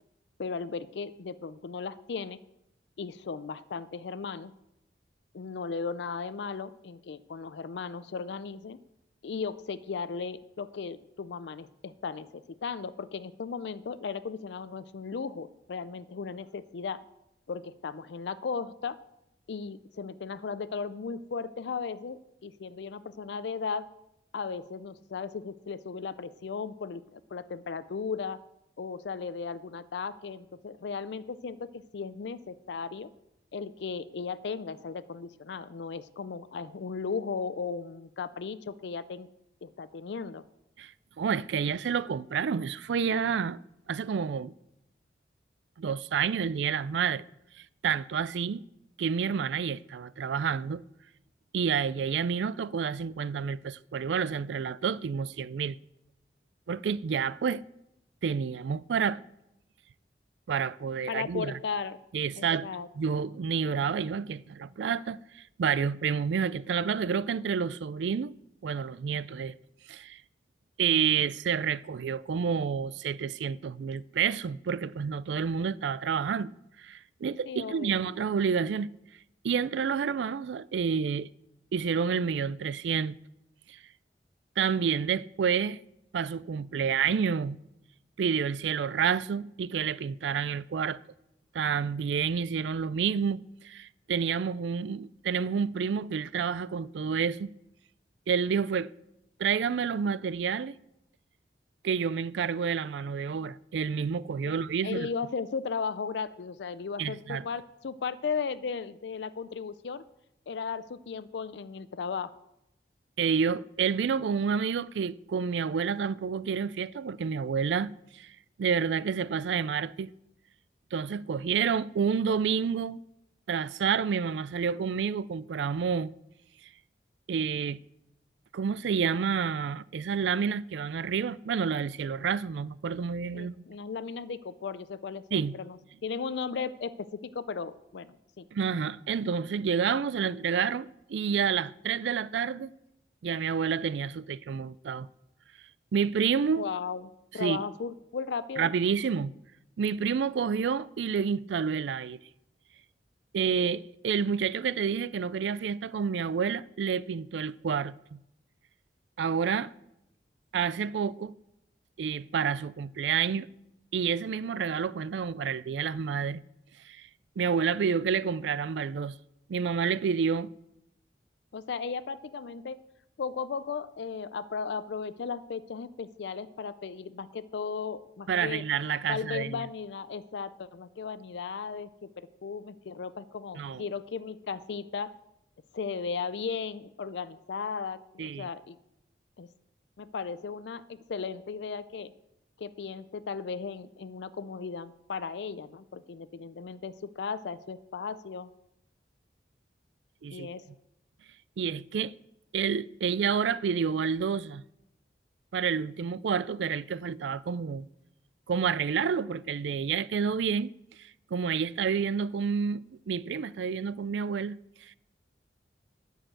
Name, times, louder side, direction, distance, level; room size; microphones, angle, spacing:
voice 1, 0.4-2.4 3.0-4.5 5.3-8.8 9.2-17.0 17.5-19.0 19.5-23.9 24.3-28.4 28.8-33.1 33.5-39.3 39.6-40.4 61.1-62.0 62.4-62.9 77.5-78.0 104.5-104.6 104.8-110.0 110.5-112.3 133.3-138.5 146.6-148.7 171.5-172.8 173.2-178.6 179.1-185.1 185.7-188.8 189.4-189.5 190.0-192.1 192.6-198.5 200.3-200.6, left 5 dB, 80° left, 0.4 m, -36 dB
voice 2, 41.2-43.6 43.9-44.5 45.8-47.2 47.8-48.6 49.0-50.8 51.5-55.8 56.7-57.6 58.2-59.2 60.5-61.6 62.1-62.7 63.0-68.3 68.6-69.6 69.9-70.2 70.8-76.5 76.8-78.9 79.4-81.3 81.7-83.2 83.7-83.8 84.6-85.8 86.1-87.6 88.2-91.0 91.5-97.5 98.3-98.9 99.4-100.8 101.8-105.1 107.0-107.4 113.2-118.3 118.6-120.1 120.9-123.0 123.5-126.1 127.3-127.8 128.5-133.6 135.3-135.6 138.5-142.7 143.2-145.1 145.9-146.7 147.4-147.6 148.6-149.3 149.8-152.2 153.3-158.2 159.2-159.7 160.5-161.3 162.0-163.5 163.9-166.4 166.9-167.1 167.4-169.1 169.5-170.5 178.3-179.6 183.6-183.8 188.2-188.5 200.2-200.5 201.6-202.1 202.5-204.6 205.5-207.9 208.5-210.7 211.3-214.6, right 6 dB, 90° right, 0.4 m, -29 dB
10.5 x 6.5 x 7.5 m
head